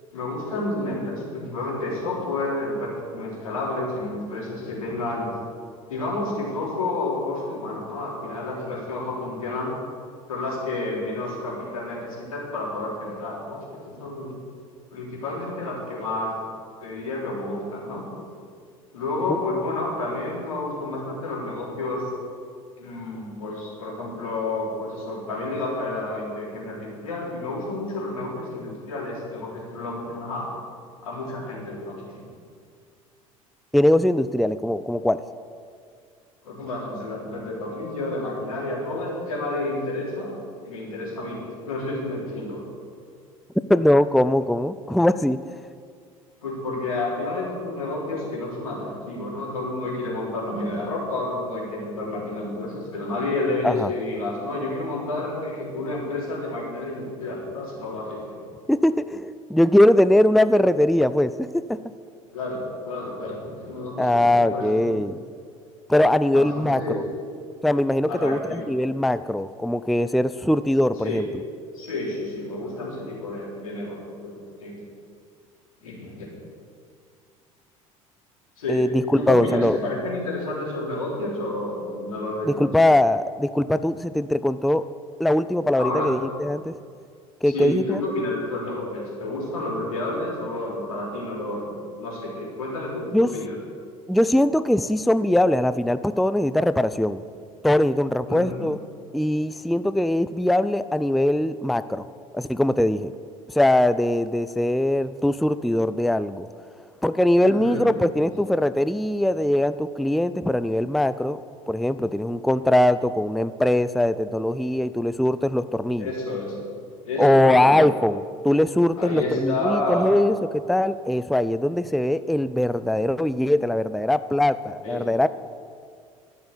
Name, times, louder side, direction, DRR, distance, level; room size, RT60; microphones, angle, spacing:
voice 1, 0.1-5.3 5.9-9.7 10.3-14.3 14.9-16.3 16.8-18.1 18.9-22.0 22.8-30.5 31.0-32.2 36.4-40.3 40.6-42.6 46.4-58.4 62.3-65.0 66.3-67.0 68.1-68.7 71.0-71.2 71.7-74.3 74.6-74.8 75.8-76.3 78.6-78.8 79.1-82.6 85.8-86.1 87.5-93.5 98.3-98.6 107.4-107.8 116.0-116.5 117.0-117.9 119.0-120.2 124.8-125.0, left 2 dB, 80° left, -4 dB, 3.9 m, -30 dB
voice 2, 33.7-35.2 43.7-45.4 53.6-53.9 58.7-61.8 64.0-65.2 65.9-66.8 67.6-71.2 78.7-79.8 82.5-84.9 85.2-86.8 87.4-88.0 93.1-93.3 94.1-97.2 97.6-98.8 99.1-102.1 102.3-103.1 103.5-106.5 107.0-111.4 111.7-116.1 117.2-125.3, left 1 dB, ahead, 14 dB, 0.4 m, -21 dB
12.0 x 6.9 x 9.6 m, 2.2 s
hypercardioid pair, 70°, 18 cm